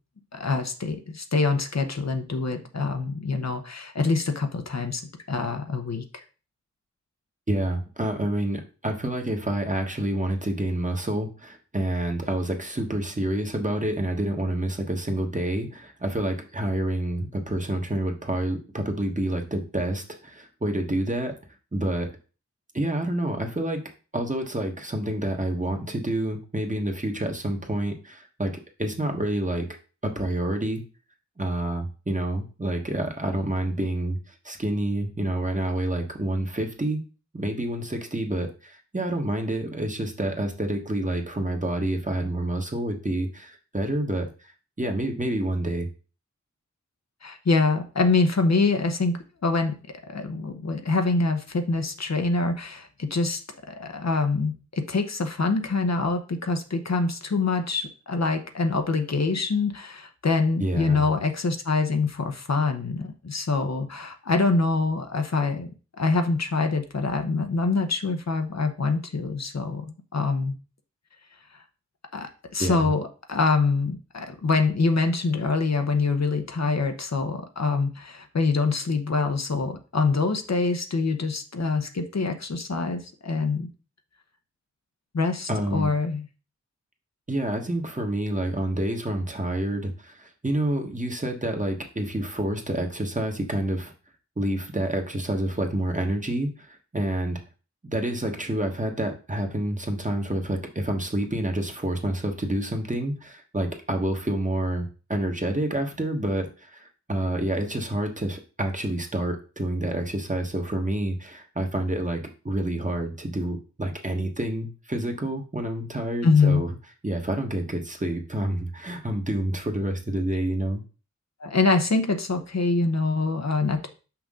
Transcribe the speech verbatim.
uh, stay stay on schedule and do it, um, you know, at least a couple times uh, a week. Yeah, uh, I mean, I feel like if I actually wanted to gain muscle and I was like super serious about it and I didn't want to miss like a single day, I feel like hiring a personal trainer would probably probably be like the best way to do that. But yeah, I don't know. I feel like although it's like something that I want to do maybe in the future at some point, like it's not really like a priority. Uh, you know, like uh, I don't mind being skinny. You know, right now I weigh like one fifty, maybe one sixty, but yeah, I don't mind it. It's just that aesthetically, like for my body, if I had more muscle, it'd be better. But yeah, maybe maybe one day. Yeah, I mean, for me, I think uh, when uh, w- w- having a fitness trainer, it just uh, um, it takes the fun kind of out because it becomes too much uh, like an obligation than you Yeah. know exercising for fun. So I don't know if I I haven't tried it, but I'm I'm not sure if I I want to. So um, uh, Yeah. so um, uh, when you mentioned earlier when you're really tired, so um, when you don't sleep well, so on those days, do you just uh, skip the exercise and rest, Um, or Yeah, I think for me, like on days where I'm tired, you know, you said that like if you force to exercise, you kind of leave that exercise with like more energy. And that is like true. I've had that happen sometimes where if like if I'm sleepy and I just force myself to do something, like I will feel more energetic after, but uh, yeah, it's just hard to f- actually start doing that exercise. So for me, I find it like really hard to do like anything physical when I'm tired. Mhm. So yeah, if I don't get good sleep, I'm I'm doomed for the rest of the day, you know? And I think it's okay, you know, uh, not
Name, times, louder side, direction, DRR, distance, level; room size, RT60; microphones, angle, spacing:
voice 1, 0.3-5.0 5.3-6.2 47.2-49.8 50.1-53.4 53.7-65.7 66.0-70.6 72.1-83.7 85.1-86.3 116.2-116.6 121.4-123.9, left 3 dB, 65° left, 6 dB, 0.9 m, -25 dB
voice 2, 7.5-21.3 21.7-22.1 22.7-23.8 24.1-28.5 28.8-29.7 30.0-30.8 31.4-37.0 37.3-44.5 44.8-45.9 60.6-61.1 72.6-72.9 85.5-85.9 87.3-93.9 94.4-97.4 97.8-116.7 117.0-120.8, right 1 dB, 25° right, 3 dB, 1.3 m, -28 dB
5.9 x 5.1 x 3.7 m, 0.35 s
wide cardioid pair, 50°, 29 cm